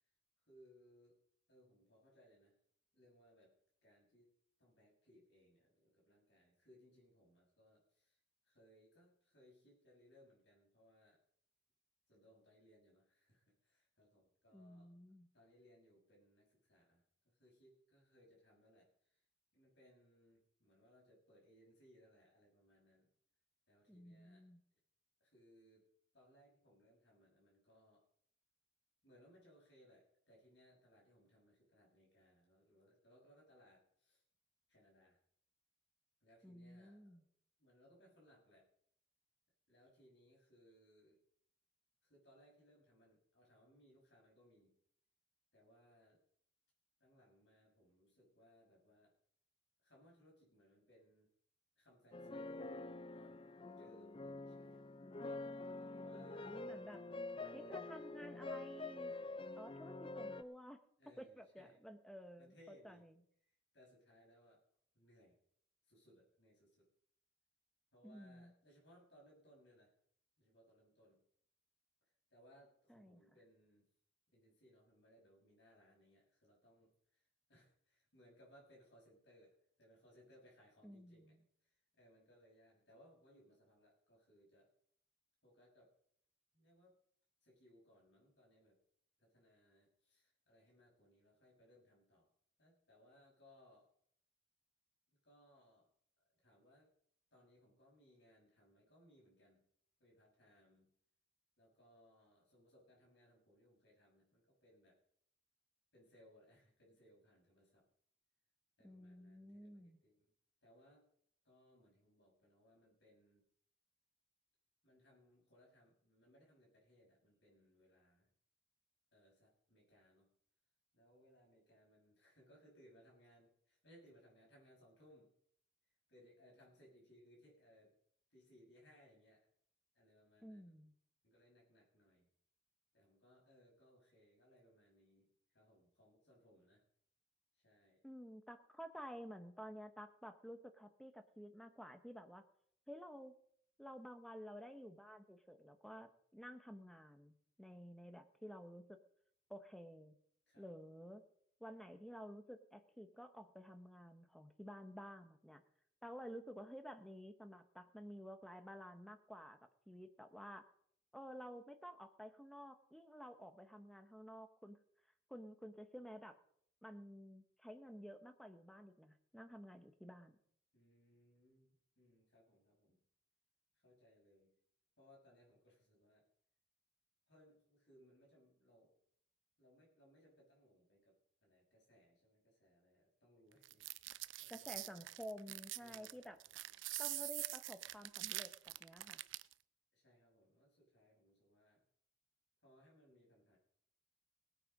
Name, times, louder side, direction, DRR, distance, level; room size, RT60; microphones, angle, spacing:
voice 1, 0.5-1.2 1.5-2.6 2.9-3.5 3.8-4.3 4.6-11.2 12.1-14.9 15.3-19.2 19.5-23.1 23.7-24.5 25.2-25.9 26.1-28.0 29.0-34.2 34.7-35.2 36.2-37.3 37.6-38.7 39.7-41.2 42.0-44.8 45.5-46.2 47.0-49.1 49.8-51.3 51.7-53.5 53.8-54.8 55.9-56.6 57.1-58.0 61.0-61.8 62.4-63.1 63.4-64.6 64.9-65.4 65.8-66.9 67.9-69.9 70.4-71.2 72.3-73.9 74.3-81.3 81.6-84.7 85.4-85.9 86.5-87.0 87.4-88.8 89.2-92.3 92.6-93.9 95.1-95.9 96.3-96.9 97.3-99.6 100.0-100.9 101.6-105.0 105.9-107.9 108.8-110.3 110.6-111.1 111.4-113.4 114.8-118.3 119.1-120.3 120.9-125.3 126.1-127.9 128.3-129.4 129.9-130.7 131.2-132.3 132.9-136.8 137.5-138.0 150.5-150.7 170.7-173.0 173.7-174.6 175.0-176.2 177.3-178.9 179.6-185.2 185.8-186.8 189.9-191.8 192.6-193.6, equal, 65° left, -2 dB, 6.4 m, -68 dB
voice 2, 14.5-15.3 23.9-24.6 36.4-37.2 56.1-57.0 57.5-59.1 59.6-60.8 61.2-63.1 68.0-68.5 72.9-73.2 80.8-81.5 108.8-110.0 130.4-130.9 138.0-142.4 142.9-143.4 143.8-149.0 149.5-150.1 150.6-151.2 151.6-155.6 156.0-159.6 159.9-160.7 161.1-164.8 165.3-166.4 166.8-170.4 184.5-186.4 187.0-189.2, equal, ahead, 8 dB, 1.0 m, -53 dB
sound 1, 52.1-60.4, left 2 dB, 25° left, 0.5 m, -47 dB
sound 2, 183.6-189.5, right 17 dB, 80° right, 0.4 m, -45 dB
18.5 x 9.0 x 5.3 m, 0.65 s
head